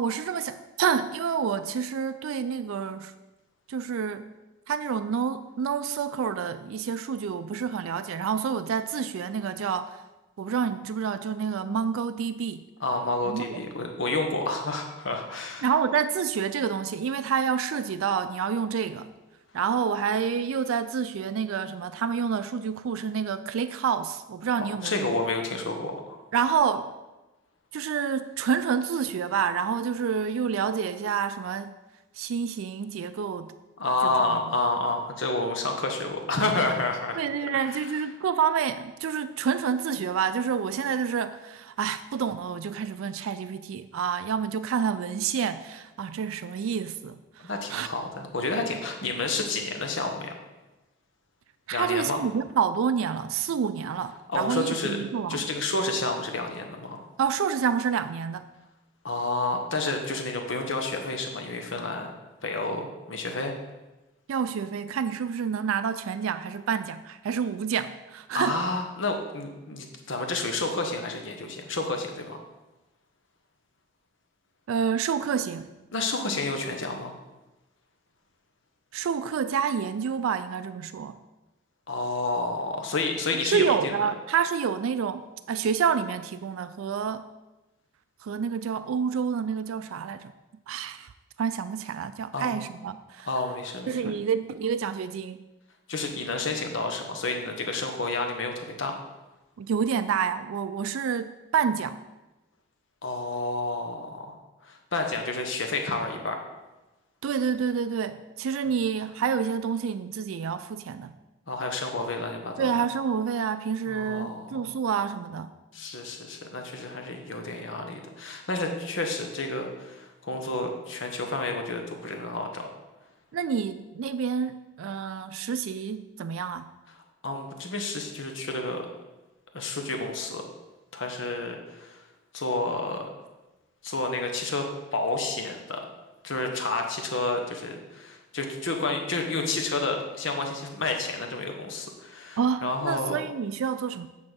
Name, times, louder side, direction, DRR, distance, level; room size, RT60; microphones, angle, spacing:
voice 1, 0.0-3.1 3.7-4.3 4.7-10.0 10.4-12.6 13.3-13.6 15.6-19.1 19.5-25.1 26.3-26.9 27.7-31.7 32.2-33.5 34.0-34.4 37.2-47.9 51.7-55.5 57.2-58.5 64.3-68.6 74.7-75.7 78.9-81.2 83.4-87.3 88.2-90.3 90.7-91.1 91.4-93.3 93.9-95.4 99.6-102.0 107.2-111.1 112.6-115.5 123.3-126.7 142.4-144.1, right 7 dB, 85° right, 12 dB, 0.3 m, -28 dB
voice 2, 12.8-15.7 24.5-26.2 33.8-37.2 37.5-37.9 47.4-50.3 51.7-52.2 54.3-55.0 55.3-57.0 59.0-62.1 62.4-63.5 68.3-72.4 75.9-77.1 81.9-84.1 92.3-92.5 93.3-94.1 95.9-98.9 103.0-104.4 104.6-106.3 111.5-112.7 113.9-114.7 115.7-122.7 127.2-128.8 129.5-130.4 130.9-132.0 132.3-133.0 133.8-134.7 134.9-135.8 136.2-143.2, left 2 dB, 70° left, 4 dB, 1.1 m, -30 dB
8.4 x 3.7 x 6.2 m, 1.1 s
head